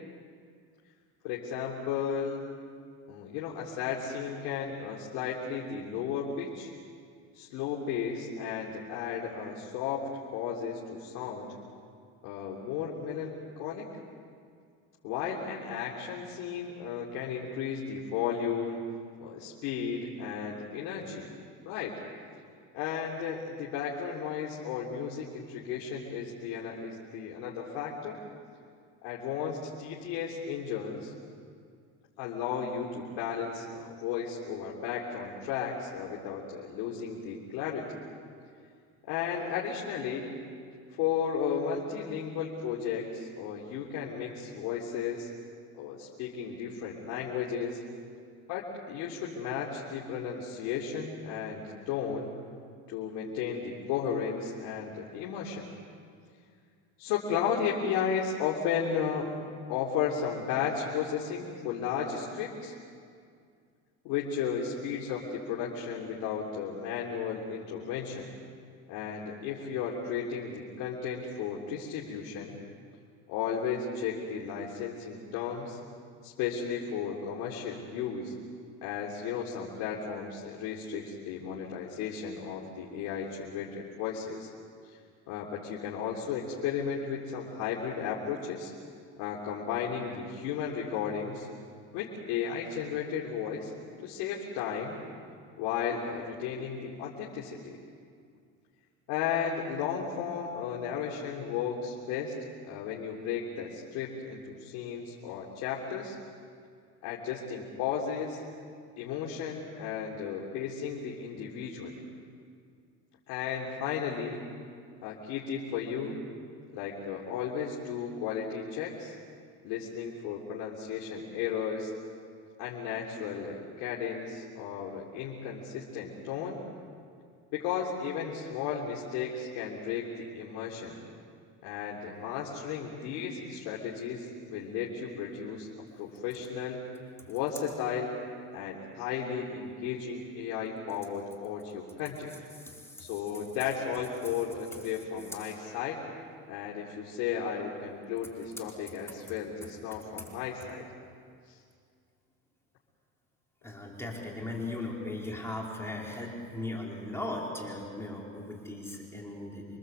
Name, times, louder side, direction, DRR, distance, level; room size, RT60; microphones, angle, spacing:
voice 1, 1.2-2.4 3.1-6.7 7.3-10.0 10.3-11.5 12.2-13.9 15.0-18.8 19.2-21.3 21.7-21.9 22.7-28.2 29.0-31.1 32.2-38.0 39.1-40.3 40.9-45.3 45.8-47.8 48.5-52.3 52.9-55.7 57.0-59.3 59.7-62.7 64.0-68.3 68.9-72.6 73.3-75.8 76.2-78.3 78.8-84.5 85.3-88.7 89.2-91.5 91.9-93.7 94.0-95.0 95.6-97.8 99.1-102.3 102.6-106.2 107.0-108.4 109.0-112.1 113.3-114.4 115.0-116.2 116.7-119.2 119.6-121.9 122.6-126.6 127.5-131.0 131.6-135.7 136.0-136.8 137.3-138.1 138.5-142.3 143.0-146.0 146.5-150.9 151.5-151.6, left 7 dB, 75° left, -4 dB, 3.6 m, -34 dB
voice 2, 142.6-143.1 153.6-159.8, left 2 dB, 5° left, -2 dB, 5.0 m, -38 dB
28.5 x 24.5 x 8.2 m, 2.2 s
cardioid pair, 120°, 34 cm